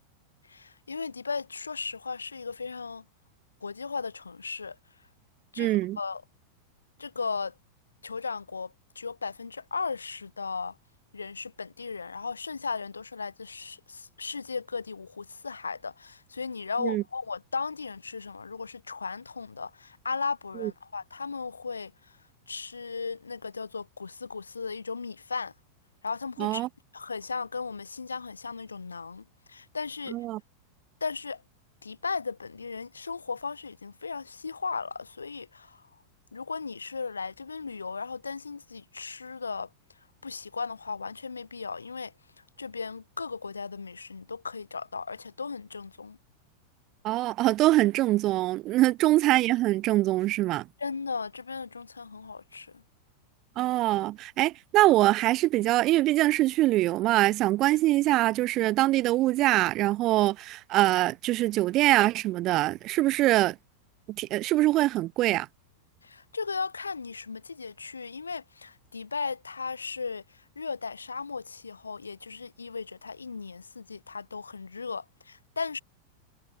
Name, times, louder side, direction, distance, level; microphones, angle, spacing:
voice 1, 0.4-3.0 3.6-4.8 5.5-6.2 7.0-7.5 8.0-10.8 11.1-22.2 22.5-25.5 26.0-26.6 26.9-30.2 31.0-31.4 31.8-35.8 36.3-39.7 40.2-42.1 42.6-46.2 50.8-52.8 66.0-75.8, left 4 dB, 75° left, 2.8 m, -36 dB
voice 2, 5.6-6.0 16.8-17.0 20.6-20.7 26.4-26.7 30.1-30.4 47.0-50.7 53.6-63.6 64.1-65.5, right 17 dB, 35° right, 0.5 m, -24 dB
figure-of-eight pair, 90°, 0 cm